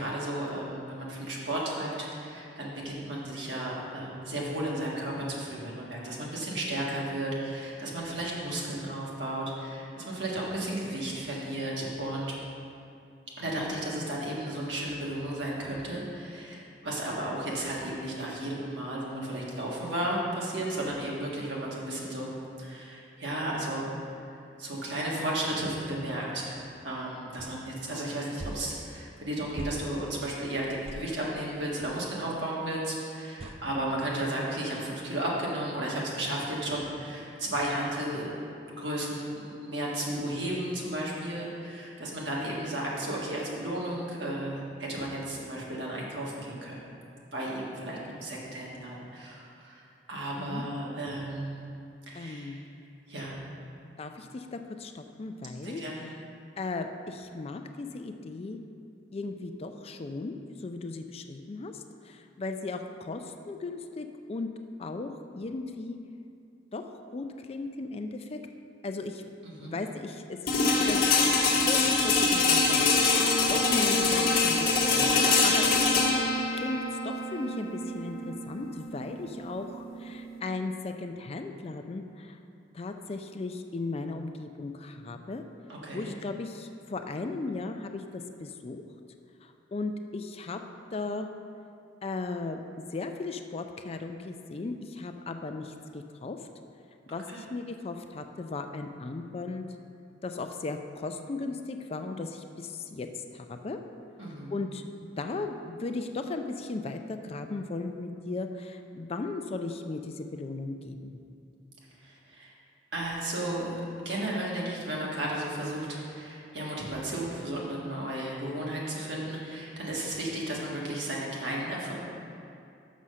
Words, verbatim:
Gerade so, ähm, wenn man viel Sport treibt, dann beginnt man sich ja ähm, sehr wohl in seinem Körper zu fühlen, wenn man merkt, dass man ein bisschen stärker wird, dass man vielleicht Muskeln aufbaut, dass man vielleicht auch ein bisschen Gewicht verliert. Und da dachte ich, dass es dann eben so eine schöne Belohnung sein könnte, was aber auch jetzt halt eben nicht nach jedem Mal, wo man vielleicht laufen war, passiert, sondern eben wirklich, wenn man so ein bisschen so, ja, also so kleine Fortschritte bemerkt, ähm, dass man jetzt, also ich weiß nicht, ob es bei dir darum geht, dass du zum Beispiel eher Gewicht abnehmen willst oder Muskeln aufbauen willst, aber man könnte ja sagen, okay, ich habe fünf Kilo abgenommen oder ich habe es geschafft, jetzt schon zwei Hantelgrößen mehr zu heben zum Beispiel, dass man dann eben sagt, so okay, als Belohnung äh, hätte man jetzt zum Beispiel dann einkaufen gehen können, bei eben vielleicht einem Sekthändler. Aber ähm, Ähm, ja, darf ich dich da kurz stoppen, sehr weil gerne. äh, ich mag diese Idee irgendwie doch schon, so wie du sie beschrieben hast, weil sie auch kostengünstig und auch irgendwie doch gut klingt im Endeffekt. Also ich weiß nicht, ich, es ist nicht, dass ich doch meine Gedanken habe, aber klingt es doch für mich ein bisschen interessant, weil ich auch einen Second-Hand-Laden tatsächlich in meiner Umgebung habe, wo ich Okay. glaube ich vor einem Jahr habe ich das besucht und ich habe da äh, sehr viele Sportkleidung gesehen. Ich habe aber nichts gekauft. Was Okay. ich mir gekauft hatte, war ein Armband, das auch sehr kostengünstig war und das ich bis jetzt habe. Mhm. Und da würde ich doch ein bisschen weiter graben wollen mit dir. Wann soll ich mir diese Belohnung geben? Also generell denke ich, wenn man gerade so versucht, ja, Motivation für so eine neue Gewohnheit zu finden, dann ist es wichtig, dass man wirklich seine kleinen Erfolge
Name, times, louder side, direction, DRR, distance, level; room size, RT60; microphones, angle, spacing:
voice 1, 0.0-12.3 13.4-22.3 22.6-23.9 24.6-26.6 26.8-38.3 38.8-46.9 47.3-49.8 50.1-51.6 52.1-52.6 53.1-53.4 55.6-56.0 69.4-69.7 85.7-86.1 97.3-97.4 104.2-104.6 112.0-112.5 112.9-113.7 114.0-121.9, right 1 dB, 75° right, -4 dB, 1.7 m, -34 dB
Banging a table, 27.4-27.5 28.4-28.7 29.6-29.8 30.8-31.1 31.8-32.0 33.4-33.6, right 1 dB, 35° right, 0.5 m, -39 dB
voice 2, 52.1-52.6 54.0-55.8 56.6-58.6 59.1-64.5 64.8-66.0 66.7-66.8 67.1-68.4 68.8-69.2 69.6-71.0 71.3-72.9 73.5-74.7 74.9-82.4 82.7-85.4 85.9-88.8 89.4-90.6 90.9-91.3 92.0-96.4 97.1-99.7 100.2-103.8 104.5-104.8 105.2-111.2, left 3 dB, 35° left, 6 dB, 0.4 m, -36 dB
sound 1, 70.5-80.4, left 3 dB, 55° left, 1.0 m, -25 dB
6.4 x 6.1 x 5.7 m, 2.6 s
head